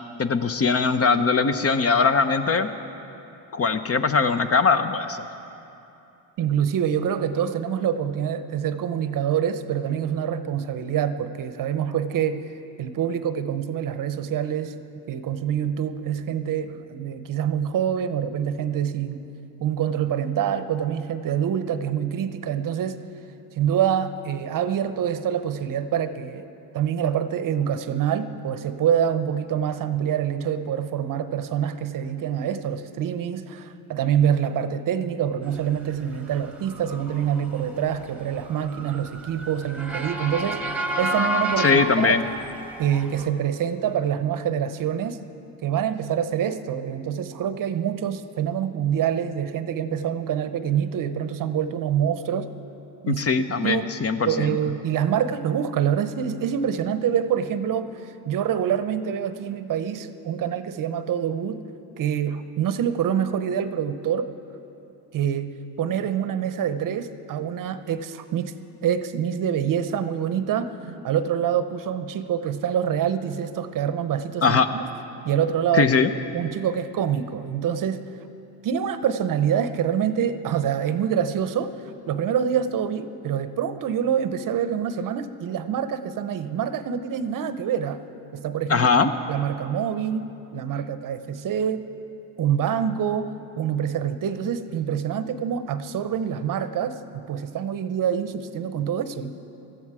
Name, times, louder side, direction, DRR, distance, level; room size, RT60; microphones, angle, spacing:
voice 1, 0.2-2.7 3.5-5.3 41.6-42.2 53.1-54.5 74.4-74.7 75.7-76.1 88.7-89.1, left 5 dB, 35° left, 11 dB, 0.7 m, -21 dB
voice 2, 6.4-12.5 12.8-14.7 15.1-19.3 19.6-23.0 23.5-26.5 26.7-42.2 42.8-45.2 45.6-52.5 53.0-53.2 53.6-53.9 54.3-61.6 62.0-64.3 65.1-65.5 65.8-68.5 68.8-74.8 75.2-75.9 76.3-78.0 78.6-88.0 88.3-88.9 89.3-91.9 92.4-99.4, right 9 dB, 45° right, 12 dB, 0.8 m, -26 dB
Motor vehicle (road) / Siren, 36.0-43.3, right 1 dB, 5° right, 1.3 m, -31 dB
17.5 x 13.5 x 4.8 m, 2.8 s
supercardioid pair, 85°, 44 cm